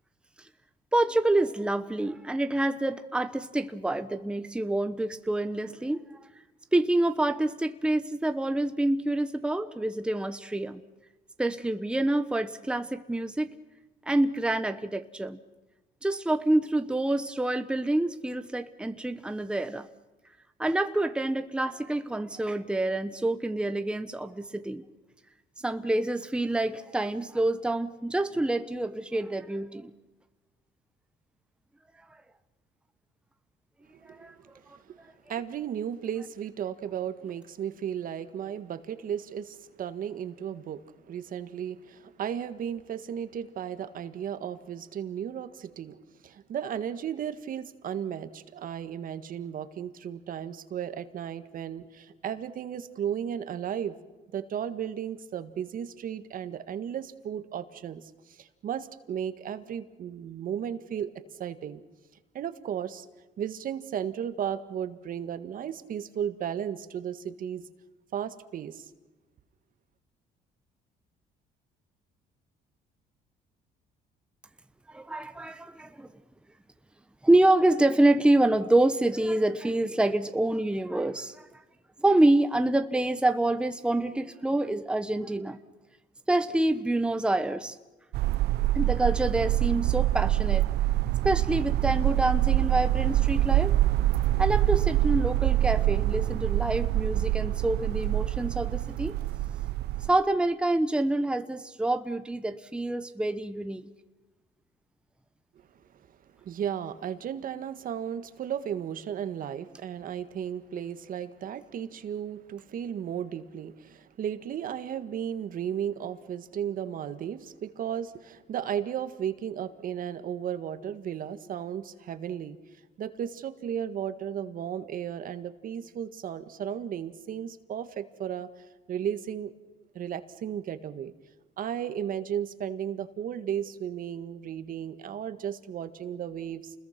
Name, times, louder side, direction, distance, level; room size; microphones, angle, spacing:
voice 1, 0.9-6.2 6.7-10.8 11.4-13.5 14.1-15.4 16.0-19.9 20.6-24.8 25.6-29.9 34.1-34.3 74.9-76.1 77.2-81.5 82.0-85.6 86.3-87.8 88.7-90.6 91.2-93.7 94.4-99.2 100.1-103.8, right 1 dB, 5° right, 1.1 m, -27 dB
voice 2, 33.9-34.4 34.7-53.9 54.3-61.1 61.4-61.8 62.3-63.0 63.4-67.6 68.1-68.9 106.0-106.1 106.4-122.6 123.0-128.5 128.9-129.5 129.9-131.1 131.6-136.7, right 9 dB, 55° right, 1.7 m, -35 dB
sound 1, 88.1-100.1, right 15 dB, 75° right, 0.7 m, -25 dB
29.0 x 21.0 x 6.0 m
cardioid pair, 110°, 17 cm